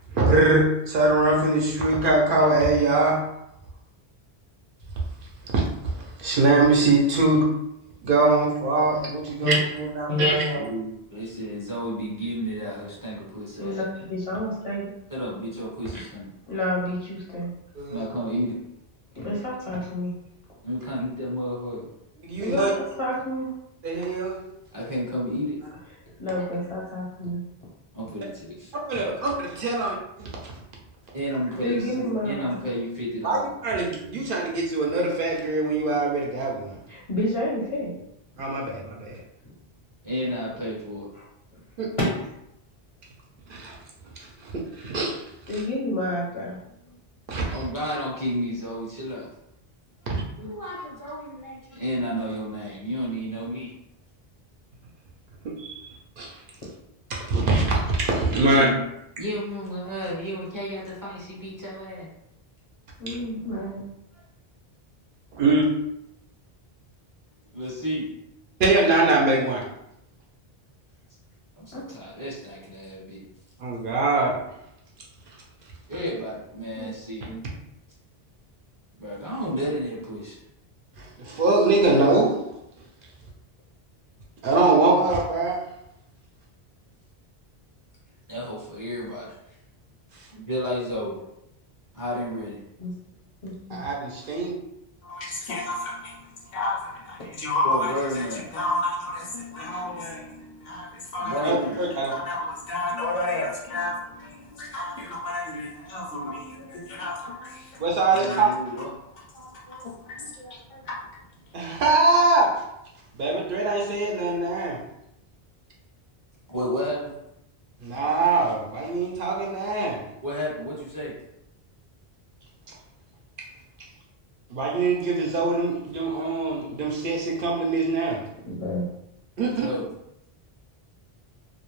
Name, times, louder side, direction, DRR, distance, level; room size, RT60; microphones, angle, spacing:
voice 1, 0.1-3.2 5.5-5.6 6.2-7.5 8.0-10.6 17.8-18.0 22.3-22.7 23.8-24.4 28.9-30.3 33.2-36.7 38.4-39.2 41.8-41.9 43.5-43.8 44.5-45.2 47.3-47.5 50.1-50.2 55.6-56.3 57.1-58.7 63.1-63.2 65.4-65.6 68.6-69.6 73.6-74.4 81.2-82.4 84.4-85.6 93.7-94.5 101.4-102.1 107.8-108.5 111.5-112.6 113.2-114.8 117.8-120.0 124.5-128.2 129.4-129.7, right 2 dB, 65° right, -2 dB, 0.7 m, -22 dB
voice 2, 10.5-13.8 15.1-16.3 17.9-18.6 20.6-21.9 24.7-25.6 27.9-28.7 31.1-33.5 34.1-34.3 40.0-41.1 42.0-42.1 47.5-49.3 50.1-53.7 58.5-58.8 59.2-62.1 67.5-68.1 71.6-73.2 75.9-77.3 79.0-80.4 88.3-89.4 90.3-91.2 91.9-92.6 97.6-98.5 101.2-101.8 104.5-104.7 106.5-107.0 107.8-108.9 109.3-109.8 110.1-110.8 116.5-117.1 120.2-121.1 129.4-129.9, equal, 25° right, -7 dB, 0.6 m, -32 dB
voice 3, 13.6-14.9 16.5-17.5 19.1-20.1 22.4-23.5 26.2-27.4 29.8-29.9 31.6-32.5 36.9-37.9 42.0-42.1 45.5-47.0 50.4-50.5 63.0-63.8 71.7-71.8 76.8-76.9 77.3-77.4 92.8-92.9 93.4-93.5 128.5-128.9, left 1 dB, 40° left, -6 dB, 0.6 m, -29 dB
voice 4, 95.0-108.5 109.7-111.2, left 2 dB, 65° left, -3 dB, 0.9 m, -32 dB
2.5 x 2.0 x 3.0 m, 0.82 s
omnidirectional pair, 1.1 m